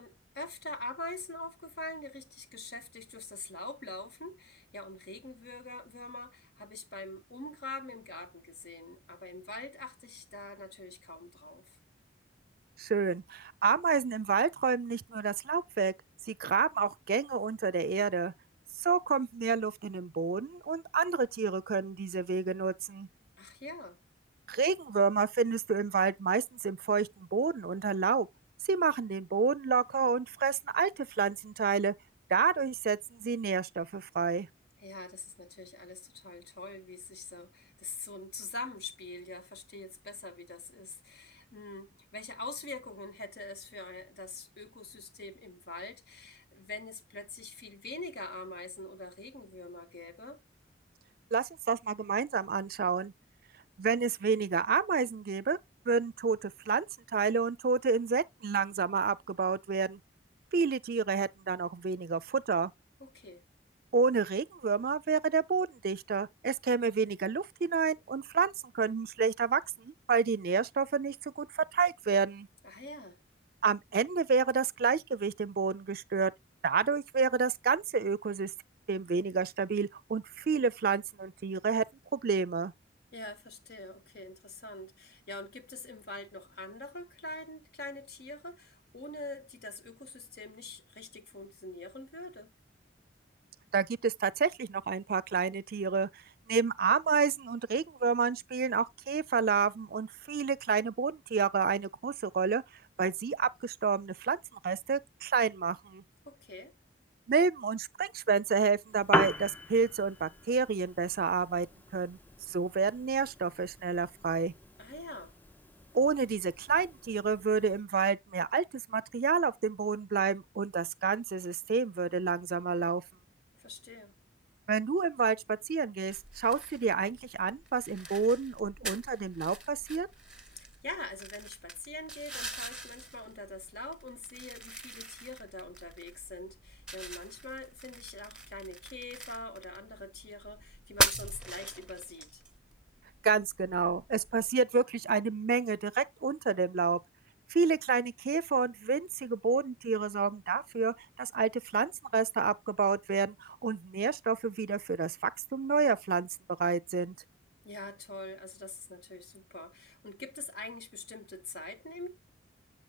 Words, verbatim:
öfter Ameisen aufgefallen, die richtig geschäftig durch das Laub laufen. Ja, und Regenwürmer habe ich beim Umgraben im Garten gesehen. Aber im Wald achte ich da natürlich kaum drauf. Schön. Ameisen im Wald räumen nicht nur das Laub weg, sie graben auch Gänge unter der Erde. So kommt mehr Luft in den Boden und andere Tiere können diese Wege nutzen. Ach ja. Regenwürmer findest du im Wald meistens im feuchten Boden unter Laub. Sie machen den Boden locker und fressen alte Pflanzenteile. Dadurch setzen sie Nährstoffe frei. Ja, das ist natürlich alles total toll, wie es sich so, das ist so ein Zusammenspiel. Ja, verstehe jetzt besser, wie das ist. Hm, welche Auswirkungen hätte es für das Ökosystem im Wald, wenn es plötzlich viel weniger Ameisen oder Regenwürmer gäbe? Lass uns das mal gemeinsam anschauen. Wenn es weniger Ameisen gäbe, würden tote Pflanzenteile und tote Insekten langsamer abgebaut werden. Viele Tiere hätten dann auch weniger Futter. Okay. Ohne Regenwürmer wäre der Boden dichter. Es käme weniger Luft hinein und Pflanzen könnten schlechter wachsen, weil die Nährstoffe nicht so gut verteilt werden. Ach ja. Am Ende wäre das Gleichgewicht im Boden gestört. Dadurch wäre das ganze Ökosystem weniger stabil und viele Pflanzen und Tiere hätten Probleme. Ja, verstehe. Okay, interessant. Ja, und gibt es im Wald noch andere kleine, kleine Tiere, ohne die das Ökosystem nicht richtig funktionieren würde? Da gibt es tatsächlich noch ein paar kleine Tiere. Neben Ameisen und Regenwürmern spielen auch Käferlarven und viele kleine Bodentiere eine große Rolle, weil sie abgestorbene Pflanzenreste klein machen. Okay. Milben und Springschwänze helfen dabei, dass Pilze und Bakterien besser arbeiten können. So werden Nährstoffe schneller frei. Ah ja. Ohne diese kleinen Tiere würde im Wald mehr altes Material auf dem Boden bleiben und das ganze System würde langsamer laufen. Verstehe. Wenn du im Wald spazieren gehst, schaust du dir eigentlich an, was im Boden und unter dem Laub passiert? Ja, also wenn ich spazieren gehe, dann schaue ich manchmal unter das Laub und sehe, wie viele Tiere da unterwegs sind. Ja, und manchmal finde ich auch kleine Käfer oder andere Tiere, die man sonst leicht übersieht. Ganz genau. Es passiert wirklich eine Menge direkt unter dem Laub. Viele kleine Käfer und winzige Bodentiere sorgen dafür, dass alte Pflanzenreste abgebaut werden und Nährstoffe wieder für das Wachstum neuer Pflanzen bereit sind. Ja, toll. Also das ist natürlich super. Und gibt es eigentlich bestimmte Zeiten im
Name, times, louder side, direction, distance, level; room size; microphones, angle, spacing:
voice 1, 0.0-11.8 23.4-24.0 34.8-50.4 63.0-63.4 72.6-73.2 83.1-92.5 106.2-106.7 114.8-115.3 123.6-124.1 130.5-142.4 157.6-162.1, left 2 dB, 65° left, 1.4 m, -44 dB
voice 2, 12.8-15.9 16.3-18.3 18.8-23.1 24.5-28.3 28.7-30.9 31.2-31.9 32.3-34.5 51.3-53.1 53.8-55.6 55.9-56.9 57.1-60.0 60.5-62.7 63.9-72.5 73.6-76.3 76.6-78.5 78.9-81.8 82.1-82.7 93.7-96.1 96.5-102.6 103.0-106.0 107.3-111.7 111.9-112.2 112.5-114.5 115.9-123.0 124.7-130.1 143.2-147.0 147.5-156.3 156.6-157.1, right 5 dB, 55° right, 0.4 m, -29 dB
Piano, 108.9-117.9, left 1 dB, 10° left, 0.4 m, -39 dB
sound 1, 126.1-144.5, right 2 dB, 5° right, 0.8 m, -40 dB
7.7 x 7.5 x 2.3 m
head